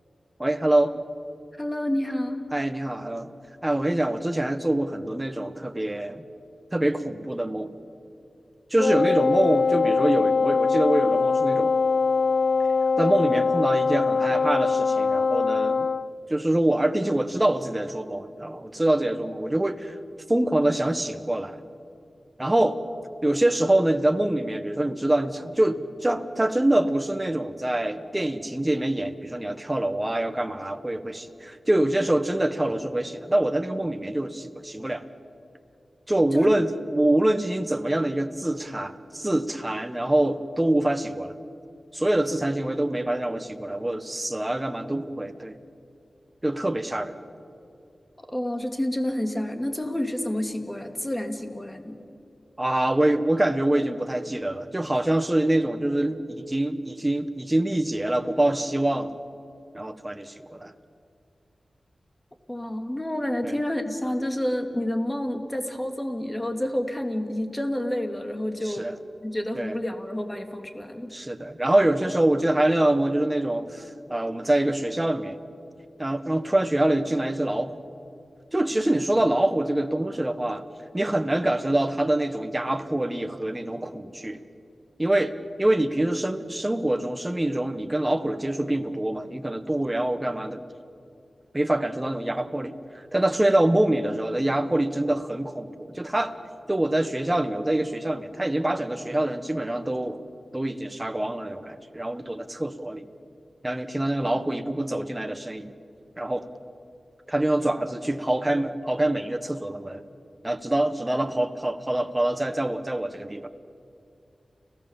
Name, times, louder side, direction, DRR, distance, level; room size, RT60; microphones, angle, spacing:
voice 1, 0.4-0.9 2.5-3.3 3.6-6.2 6.7-7.7 8.7-11.8 13.0-15.9 16.3-20.0 20.3-21.6 22.4-22.8 23.2-35.0 36.1-41.3 41.9-45.6 46.4-47.1 52.6-59.1 59.7-60.7 63.4-63.5 68.6-68.9 69.5-69.8 71.1-75.4 76.0-77.8 78.5-80.6 80.9-84.4 85.0-90.6 91.5-96.3 96.7-100.2 100.5-103.1 103.6-105.7 106.2-106.5 107.3-110.0 110.4-113.5, right 1 dB, 20° right, 9 dB, 1.5 m, -25 dB
voice 2, 1.6-2.4 36.3-36.5 48.2-52.0 62.5-68.9 69.2-71.1, left 1 dB, 15° left, 5 dB, 2.6 m, -29 dB
Wind instrument woodwind instrument, 8.8-16.1, left 4 dB, 60° left, 0.5 m, -22 dB
30.0 x 17.5 x 7.4 m, 2.6 s
cardioid pair, 55°, 0 cm